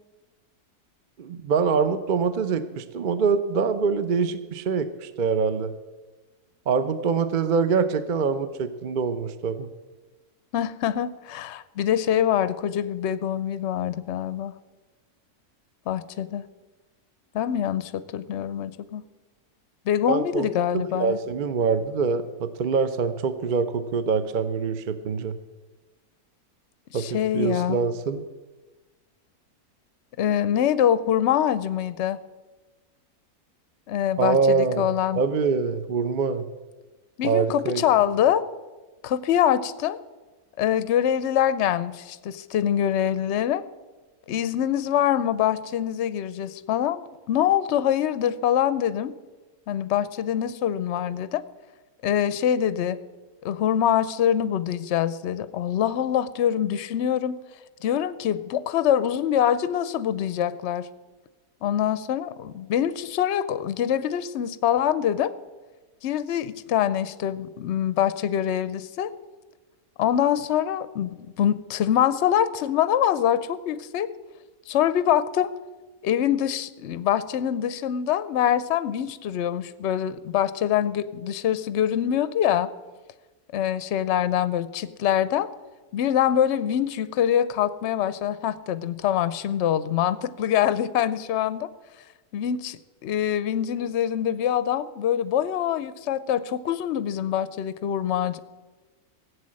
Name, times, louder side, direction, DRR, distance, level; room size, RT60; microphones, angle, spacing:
voice 1, 1.2-5.7 6.7-9.7 20.1-20.5 20.7-25.3 26.9-28.2 34.2-36.5 37.2-37.8, right 5 dB, 45° right, 11 dB, 0.7 m, -24 dB
voice 2, 10.5-14.5 15.9-16.4 17.3-19.0 19.9-21.2 26.9-27.8 30.2-32.2 33.9-35.2 37.2-38.4 39.0-40.0 40.6-43.6 44.3-49.1 49.7-51.4 52.0-53.0 53.4-57.4 57.8-60.9 61.6-65.3 66.0-69.1 70.0-74.1 74.7-75.5 76.0-82.7 83.5-85.5 85.9-91.7 92.3-98.4, left 10 dB, 60° left, 15 dB, 0.8 m, -24 dB
16.0 x 8.2 x 7.6 m, 1.2 s
omnidirectional pair, 1.6 m